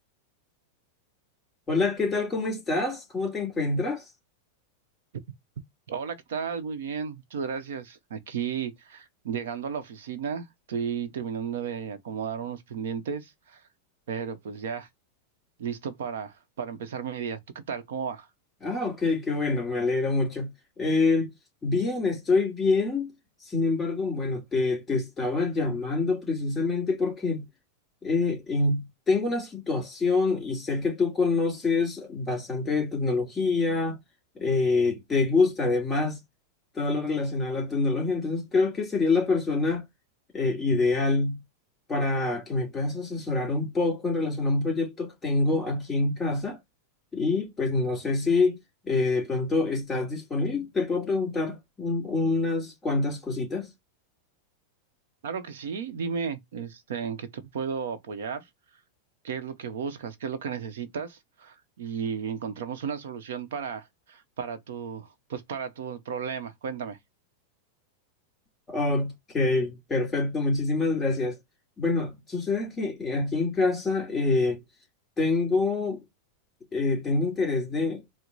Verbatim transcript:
Hola, ¿qué tal? ¿Cómo estás? ¿Cómo te encuentras? Hola, ¿qué tal? Muy bien, muchas gracias. Aquí llegando a la oficina, estoy terminando de acomodar unos pendientes, pero pues ya listo para, para empezar mi día. ¿Tú qué tal? ¿Cómo va? Ah, ok, qué bueno, me alegro mucho. Eh, bien, estoy bien. Sin embargo, bueno, te, te estaba llamando precisamente porque eh, en- tengo una situación y sé que tú conoces bastante de tecnología, eh, te gusta además todo lo relacionado a la tecnología, entonces creo que sería la persona eh, ideal para que me puedas asesorar un poco en relación a un proyecto que tengo aquí en casa y pues no sé si eh, de pronto estás disponible, te puedo preguntar un- unas cuantas cositas. Claro que sí, dime, este, en qué te puedo apoyar, qué es lo que buscas, qué es lo que necesitas y encontramos una solución para, para tu, pues para tu problema. Cuéntame. Ok, perfecto, muchísimas gracias. Bueno, sucede que eh, aquí en casa eh, tengo, eh, tengo interés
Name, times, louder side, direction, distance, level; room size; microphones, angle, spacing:
voice 1, 1.7-4.1 18.6-20.5 20.8-21.3 21.6-23.1 23.4-27.4 28.0-34.0 34.4-36.2 36.7-39.8 40.3-41.4 41.9-46.6 47.1-48.6 48.8-53.7 68.7-71.4 71.8-74.6 75.2-76.0 76.7-78.0, left 3 dB, 10° left, 2.7 m, -26 dB
voice 2, 5.9-13.6 14.1-14.9 15.6-18.3 55.2-58.5 59.2-67.0, right 6 dB, 80° right, 0.8 m, -34 dB
4.6 x 2.1 x 3.9 m
supercardioid pair, 150°, 0 cm